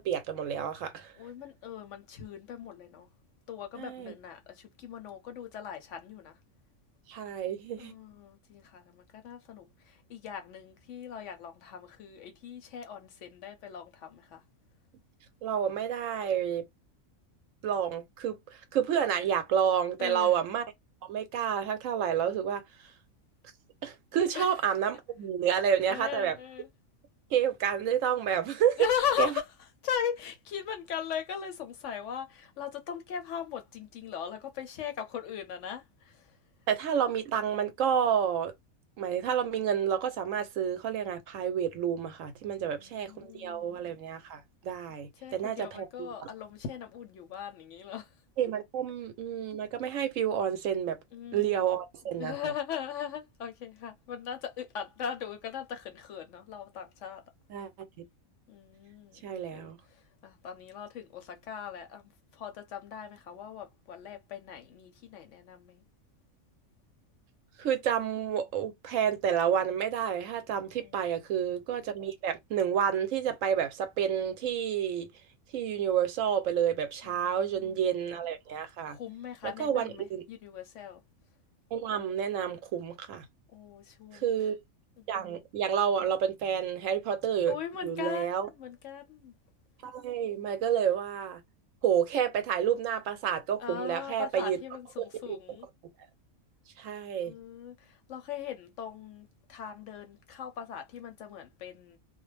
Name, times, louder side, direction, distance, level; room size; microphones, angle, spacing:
voice 1, 0.0-1.1 3.8-4.1 7.1-7.9 15.4-16.6 17.6-18.4 18.7-20.6 21.1-22.6 23.8-26.4 27.3-28.9 29.2-29.3 36.7-38.5 39.0-46.3 48.4-51.0 51.3-52.3 57.5-57.7 59.2-59.8 67.6-75.1 75.5-79.0 79.4-80.2 81.7-83.3 84.1-84.6 85.1-87.6 87.8-88.5 89.8-91.4 91.8-94.6 95.3-95.4 96.8-97.3, right 8 dB, 70° right, 0.9 m, -29 dB
voice 2, 1.2-3.1 3.5-6.3 7.8-14.4 20.0-20.4 24.3-24.5 25.9-26.7 28.8-29.5 29.8-36.3 42.6-44.0 45.2-48.1 51.1-51.6 52.2-57.2 58.5-65.8 70.8-71.0 77.0-77.8 78.9-81.0 83.5-84.3 85.0-85.1 87.5-89.3 93.6-95.7 97.2-102.0, left 8 dB, 70° left, 0.8 m, -39 dB
2.4 x 2.0 x 3.1 m
omnidirectional pair, 1.5 m